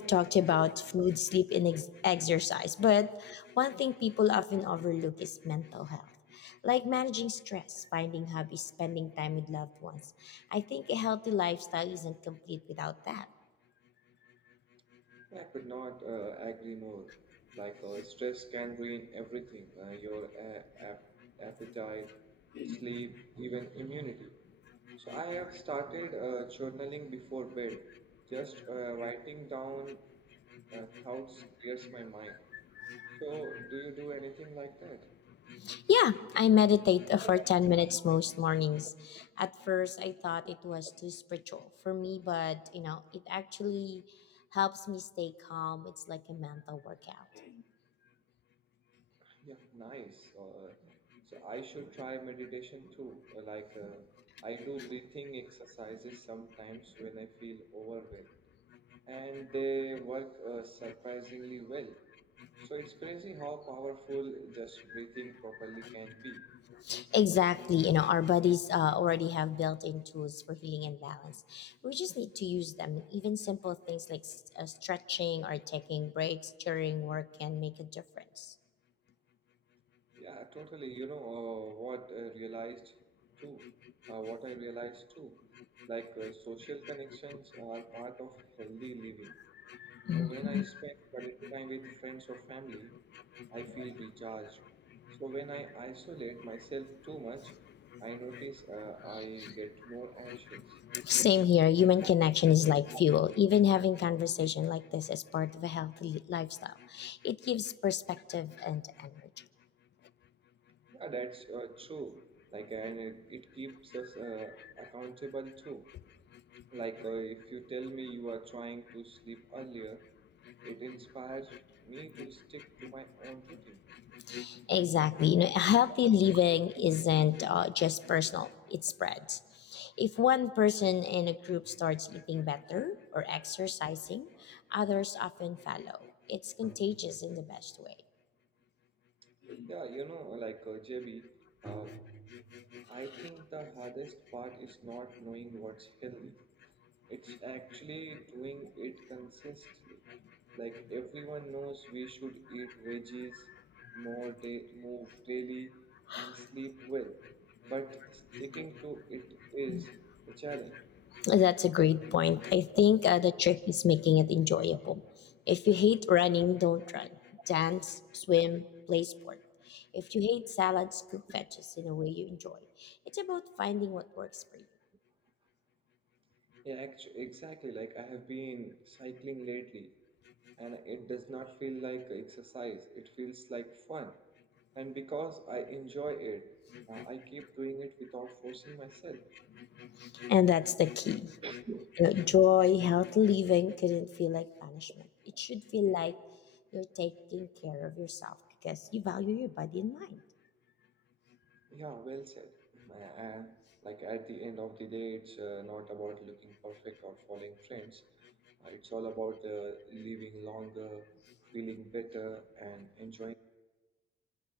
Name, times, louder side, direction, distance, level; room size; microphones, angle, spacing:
voice 1, 0.0-3.1 3.4-6.0 6.3-13.3 15.1-15.3 17.5-17.6 22.5-22.8 24.9-25.2 30.5-31.0 32.3-33.2 33.5-33.8 35.5-44.0 44.5-47.6 62.4-62.7 64.9-65.0 65.7-66.0 66.2-66.5 66.8-78.5 83.4-83.7 84.0-84.1 85.5-85.9 89.6-90.7 93.1-93.9 95.0-95.2 97.9-98.4 99.0-99.5 100.3-109.4 116.3-116.6 120.4-120.7 122.0-122.3 122.8-122.9 123.2-123.6 123.9-137.9 139.4-139.7 142.3-143.3 147.3-147.4 150.1-150.2 153.8-154.1 156.1-156.5 158.3-158.6 159.7-159.8 160.3-160.6 161.1-165.0 165.5-169.4 169.7-174.6 186.9-187.1 189.8-191.6 192.0-194.9 195.4-196.1 196.7-198.4 198.6-200.2, left 10 dB, 60° left, 0.9 m, -31 dB
voice 2, 15.3-17.1 17.6-21.0 21.4-22.2 22.6-24.3 25.0-27.9 28.3-30.0 30.7-32.4 33.2-35.1 37.2-37.4 49.2-50.9 51.3-54.1 54.4-58.3 59.1-62.0 62.6-66.4 68.5-68.6 80.2-82.9 83.4-83.7 84.1-85.4 85.9-89.3 90.2-93.0 93.5-94.6 95.2-97.5 98.0-100.8 110.9-112.2 112.5-115.9 116.7-120.0 120.6-123.8 126.8-126.9 139.7-141.3 141.6-142.0 142.9-146.4 147.1-150.0 150.6-153.5 153.9-155.8 156.1-157.2 157.7-159.9 160.3-160.8 176.6-179.9 180.6-184.2 184.7-186.5 186.9-189.3 191.4-191.8 195.3-195.4 201.7-208.3 208.6-211.1 211.5-213.3, right 4 dB, 25° right, 1.3 m, -43 dB
sound 1, 131.2-134.9 136.6-137.8 141.6-142.3, right 3 dB, 5° right, 4.3 m, -54 dB
28.0 x 26.5 x 6.4 m
cardioid pair, 90°, 20 cm